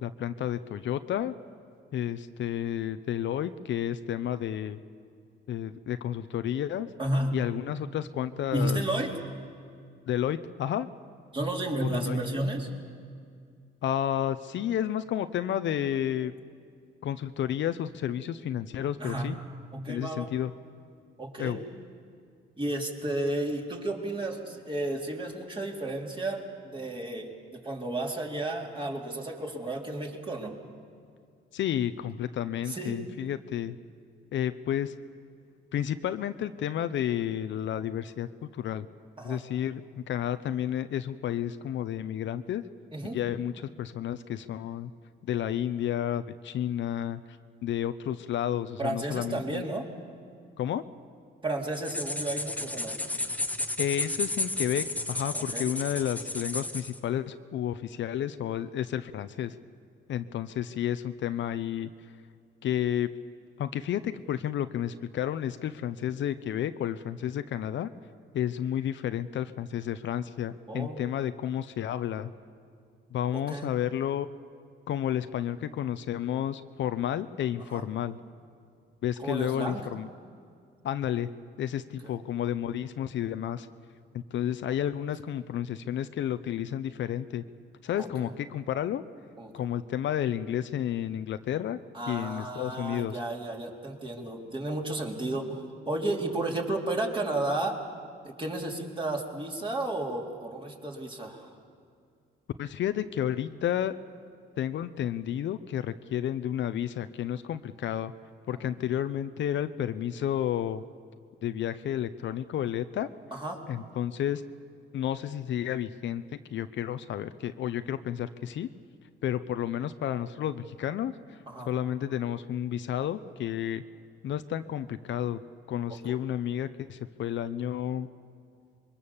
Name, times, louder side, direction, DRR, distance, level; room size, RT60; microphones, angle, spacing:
voice 1, 0.0-1.3 1.9-4.8 5.5-6.9 7.3-8.8 10.1-10.9 11.8-12.2 13.8-16.3 17.0-19.4 19.9-20.5 21.4-21.6 31.5-33.8 34.3-34.9 35.7-38.9 39.2-42.6 43.1-44.9 45.2-47.2 47.6-49.6 50.6-50.8 53.8-59.5 60.1-61.9 62.6-63.1 63.6-67.9 68.3-72.3 73.1-74.3 74.9-78.2 79.0-80.1 80.8-81.3 81.6-83.7 84.1-87.4 87.8-89.0 89.5-91.8 92.1-93.2 102.6-104.0 104.6-108.1 108.5-110.8 111.4-113.1 113.7-114.4 114.9-116.2 116.5-118.7 119.2-121.4 121.7-123.8 124.2-125.4 125.7-128.1, left 10 dB, 70° left, 11 dB, 0.8 m, -31 dB
voice 2, 7.0-7.4 8.5-9.2 11.3-12.7 19.0-19.3 19.7-20.3 21.2-21.6 22.6-30.5 32.7-33.0 39.2-39.4 42.9-43.2 48.8-49.9 51.4-52.9 55.3-55.6 70.7-71.0 73.3-73.7 77.6-77.9 79.2-79.9 82.0-82.2 88.0-88.3 89.4-89.7 91.9-97.7 98.2-101.5 108.5-108.7 113.3-113.6 121.5-121.7 125.9-126.2, right 1 dB, 25° right, -1 dB, 3.6 m, -32 dB
sound 1, 51.7-57.0, left 2 dB, 5° left, 1.2 m, -33 dB
26.0 x 22.5 x 7.2 m, 2.2 s
cardioid pair, 90°, 20 cm